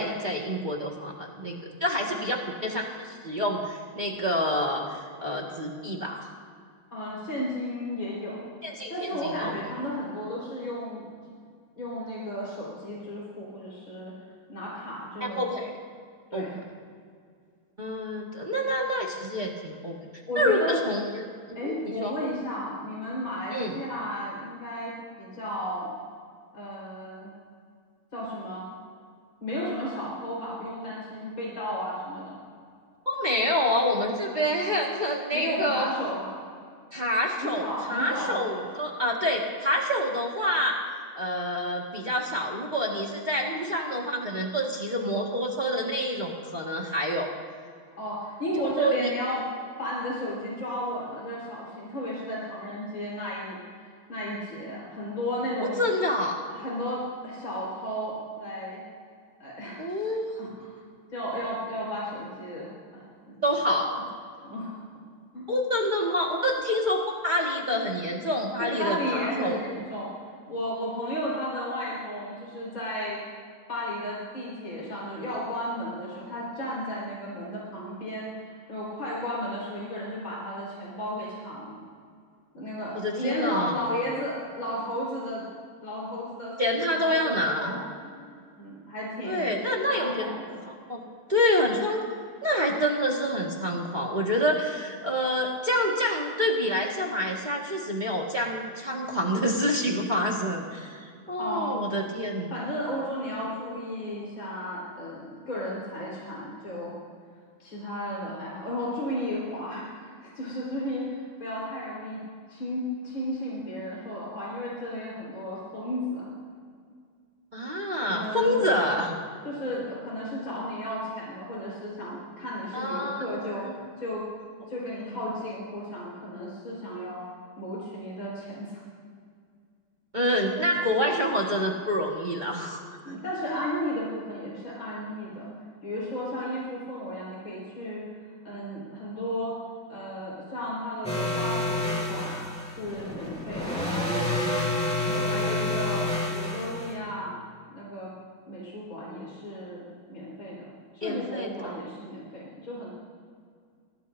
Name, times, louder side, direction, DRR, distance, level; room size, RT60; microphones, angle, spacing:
voice 1, 0.0-6.3 8.6-9.6 15.2-15.7 16.3-16.5 17.8-20.0 20.3-21.2 21.5-22.1 23.5-23.8 33.0-35.9 36.9-40.7 41.1-47.3 48.8-49.1 55.6-56.4 59.8-60.2 63.4-63.9 65.5-69.6 82.9-83.8 86.6-87.7 89.2-90.3 90.7-91.0 91.3-92.0 92.4-102.5 117.5-119.1 122.7-123.8 124.6-124.7 125.1-125.2 130.1-133.1 145.0-145.6 151.0-151.7, equal, 25° right, -2 dB, 1.8 m, -27 dB
voice 2, 6.9-8.4 8.9-11.0 11.8-14.1 14.5-15.5 16.3-16.5 20.3-20.8 21.5-25.9 26.5-27.3 28.1-28.6 29.4-32.4 34.3-34.7 35.3-36.4 37.3-38.6 48.0-49.5 49.8-55.8 56.5-58.8 59.4-59.8 60.4-60.7 61.1-62.7 62.9-63.3 64.4-64.7 65.3-65.5 68.6-70.1 70.5-73.2 73.7-81.8 82.5-85.5 85.8-86.6 86.9-89.5 89.9-90.4 101.4-102.0 102.5-106.9 107.6-116.3 118.1-118.8 119.4-124.2 124.7-127.2 127.6-128.8 133.0-135.5 135.8-138.0 138.4-139.5 139.9-143.8 145.0-147.3 147.7-148.1 148.5-152.9, equal, 40° left, -5 dB, 4.7 m, -34 dB
sound 1, 141.0-146.9, left 2 dB, 5° left, 5.0 m, -29 dB
29.5 x 16.5 x 2.7 m, 2.1 s
omnidirectional pair, 2.3 m